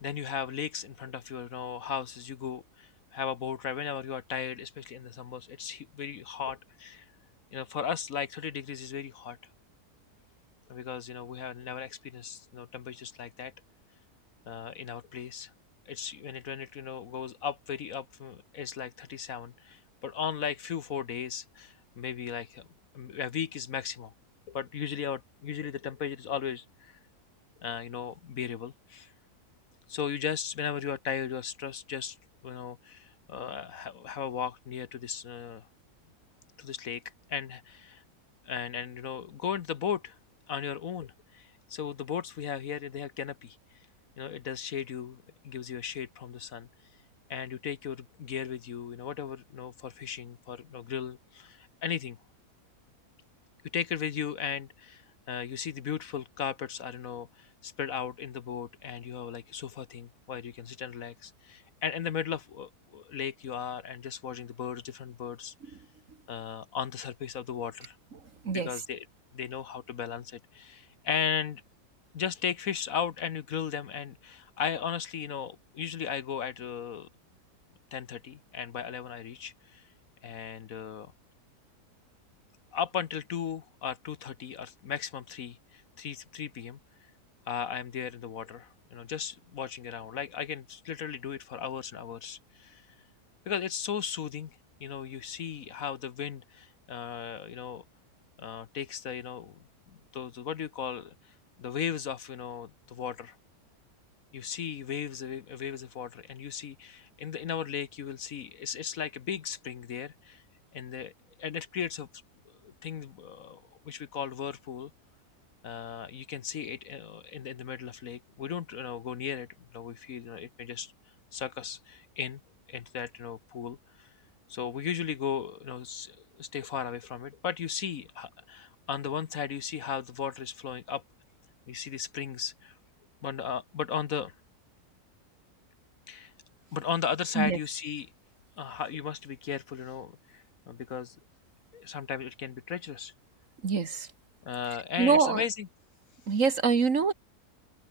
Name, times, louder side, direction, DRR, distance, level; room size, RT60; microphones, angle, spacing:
voice 1, 0.0-7.0 7.5-9.4 10.7-13.5 14.5-15.5 15.9-22.7 22.9-24.1 24.5-27.0 27.6-29.1 29.9-32.2 32.4-35.6 36.6-37.0 37.3-38.0 38.5-40.2 40.5-43.6 44.2-46.7 47.3-52.2 53.7-55.0 55.3-65.8 66.3-68.0 68.5-69.1 69.3-71.6 72.1-77.1 77.9-79.8 80.2-81.1 82.7-86.8 87.5-92.9 93.5-94.5 94.8-97.8 98.4-99.6 99.9-101.1 101.6-103.4 104.3-110.4 110.7-111.1 111.4-112.1 112.6-114.9 115.6-120.9 121.3-122.4 122.7-124.1 124.5-131.0 131.7-132.7 133.2-134.3 136.1-136.3 136.7-138.1 138.6-141.2 141.7-143.1 144.4-145.7, left 8 dB, 60° left, 1.3 m, -36 dB
voice 2, 143.6-144.1 145.0-145.4 146.3-147.1, right 5 dB, 55° right, 2.1 m, -25 dB
open air
omnidirectional pair, 1.7 m